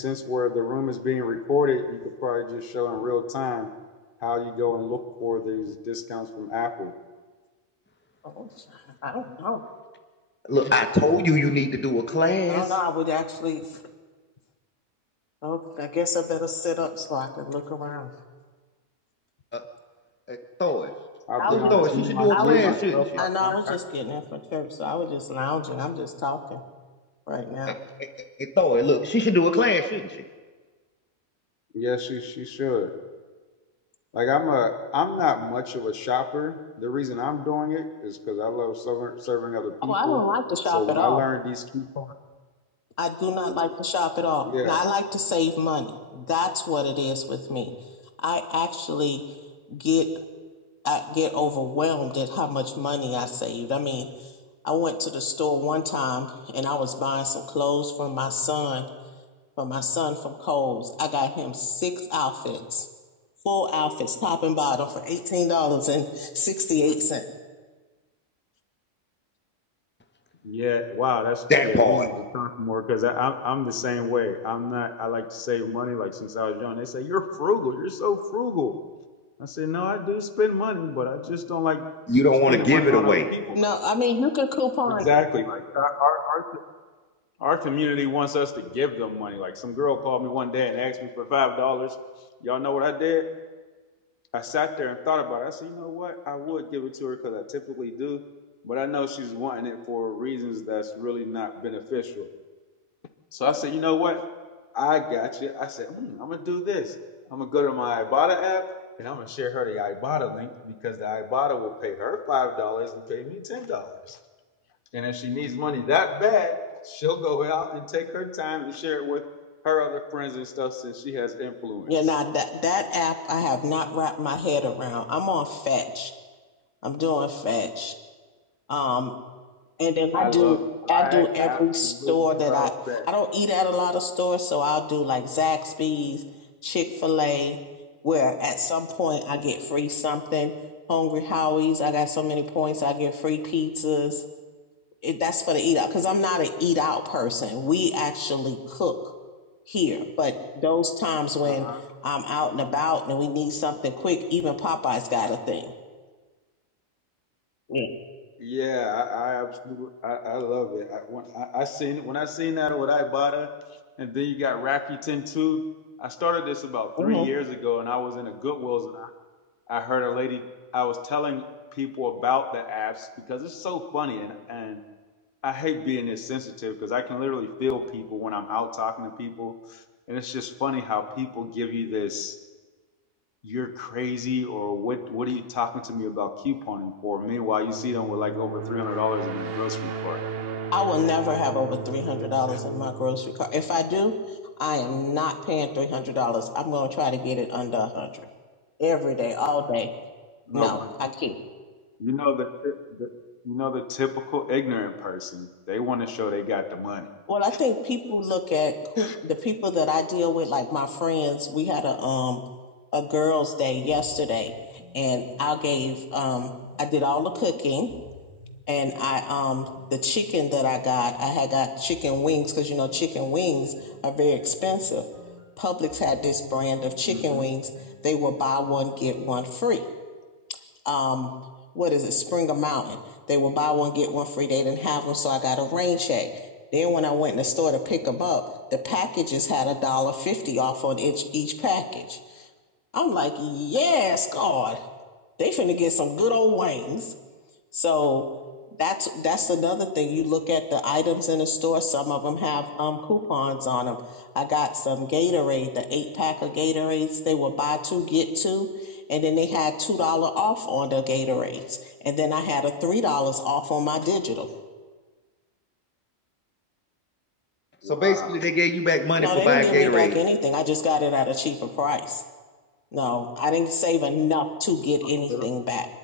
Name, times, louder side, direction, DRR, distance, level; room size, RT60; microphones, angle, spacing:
voice 1, 0.0-3.7 4.2-6.9 21.3-23.8 31.7-32.9 34.1-40.2 40.7-42.1 44.4-44.8 70.4-78.7 79.4-81.8 82.5-83.7 84.9-86.6 87.4-92.0 92.4-93.2 94.3-98.2 98.6-102.3 103.3-104.2 104.7-106.9 107.3-108.7 109.0-114.2 114.9-119.3 119.6-122.1 130.1-132.2 132.5-133.0 151.4-151.8 158.4-163.5 164.0-165.6 166.0-169.1 169.7-170.4 170.7-171.5 171.7-174.8 175.4-179.8 180.1-182.4 183.4-190.2 191.0-191.5 192.5-192.6 200.5-201.1 202.0-203.1 203.4-207.1 209.0-209.2 227.1-227.5 267.8-268.4 275.3-275.4, left 6 dB, 45° left, 9 dB, 1.2 m, -27 dB
voice 2, 8.2-9.6 12.5-13.7 15.4-18.1 21.4-21.8 22.3-22.6 23.2-26.6 27.3-27.7 39.9-41.2 43.0-47.7 48.2-49.2 49.7-50.1 50.8-54.1 54.6-58.9 59.6-62.9 63.4-67.2 83.5-85.1 121.9-126.1 126.8-127.9 128.7-129.1 129.8-130.6 130.9-132.7 133.1-136.2 136.6-137.6 138.0-140.5 140.9-144.2 145.0-148.9 149.7-151.7 152.0-155.6 157.7-157.9 167.0-167.3 190.7-194.1 194.6-198.1 198.8-199.9 200.5-201.3 207.3-212.4 212.9-214.5 214.9-216.5 216.8-217.9 218.7-225.0 225.6-227.7 228.0-229.9 230.8-231.3 231.7-233.0 233.3-236.3 236.7-238.4 238.7-242.5 242.9-244.8 245.4-247.1 247.7-248.2 248.8-264.5 269.2-272.2 272.9-275.9, left 5 dB, 75° left, 9 dB, 1.7 m, -25 dB
voice 3, 10.5-12.7 19.5-19.6 20.3-20.9 21.5-22.9 28.0-28.1 28.4-30.2 71.5-72.1 82.1-83.3 267.8-270.2, left 2 dB, 10° left, 8 dB, 1.1 m, -21 dB
sound 1, 187.7-194.4, right 7 dB, 55° right, 1.0 m, -34 dB
sound 2, 213.9-217.4 217.9-221.4 221.9-229.7, left 2 dB, 80° right, 5.1 m, -48 dB
24.5 x 11.0 x 9.9 m, 1.4 s
omnidirectional pair, 1.3 m